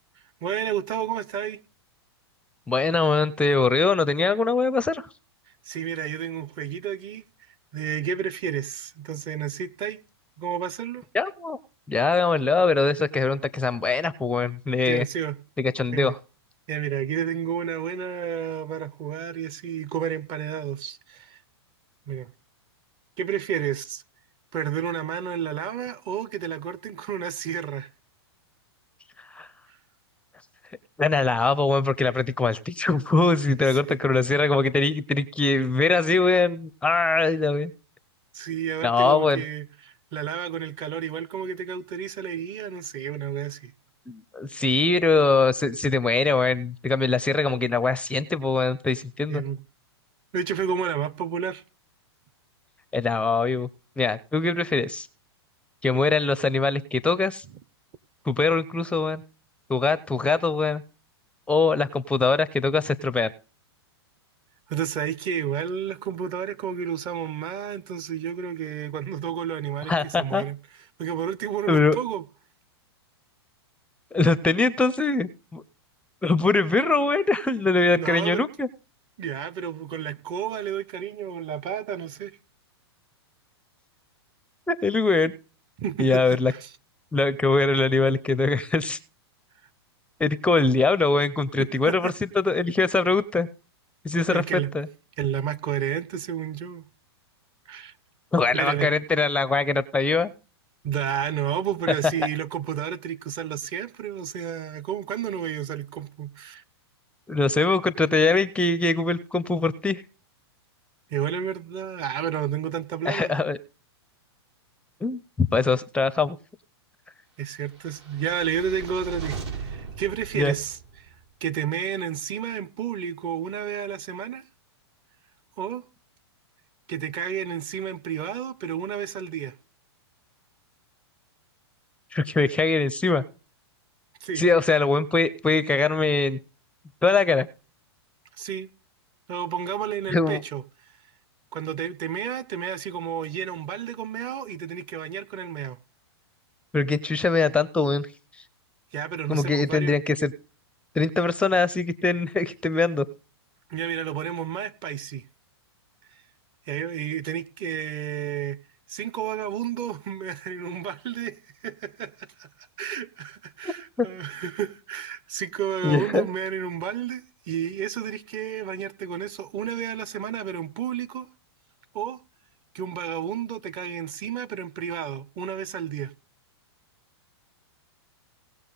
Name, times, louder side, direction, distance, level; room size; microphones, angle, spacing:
voice 1, 0.4-1.6 5.6-7.2 7.7-10.0 10.4-11.0 14.9-15.4 15.9-16.1 16.7-21.4 22.1-22.3 23.2-24.0 24.5-27.9 33.7-34.0 34.4-34.5 38.3-43.7 49.3-49.6 50.3-51.6 64.7-70.6 71.0-72.2 77.9-78.5 79.2-82.4 85.8-86.7 91.6-92.1 94.3-94.7 95.2-96.8 97.7-97.9 98.5-98.9 100.8-106.6 111.1-113.4 117.4-121.1 121.4-124.4 125.6-125.8 126.9-129.5 134.2-134.4 138.4-138.7 139.3-140.6 141.5-145.8 148.9-150.0 153.7-155.2 156.7-158.6 158.9-162.5 162.8-171.3 171.9-172.2 172.7-176.1, right 9 dB, 35° right, 0.7 m, -31 dB
voice 2, 2.7-5.1 11.1-11.6 11.9-15.0 15.6-16.1 29.4-29.5 31.0-37.7 38.8-39.4 44.1-49.4 52.9-53.7 54.0-55.1 55.8-57.4 58.3-59.2 59.7-60.8 61.5-63.3 69.9-70.4 71.7-72.0 74.1-75.6 76.2-78.7 84.7-85.3 86.0-86.5 87.1-89.0 90.2-93.5 94.0-94.4 94.7-94.9 98.3-100.3 107.3-110.0 113.1-113.6 115.0-116.4 120.4-120.5 132.1-133.2 134.4-136.4 137.0-137.5 140.1-140.4 146.7-148.1 149.3-150.3 151.0-153.0 164.0-164.1 165.8-166.3, left 3 dB, 10° left, 0.5 m, -22 dB
sound 1, 117.8-121.2, right 5 dB, 80° right, 3.3 m, -37 dB
18.0 x 6.8 x 3.9 m
hypercardioid pair, 125°, 14 cm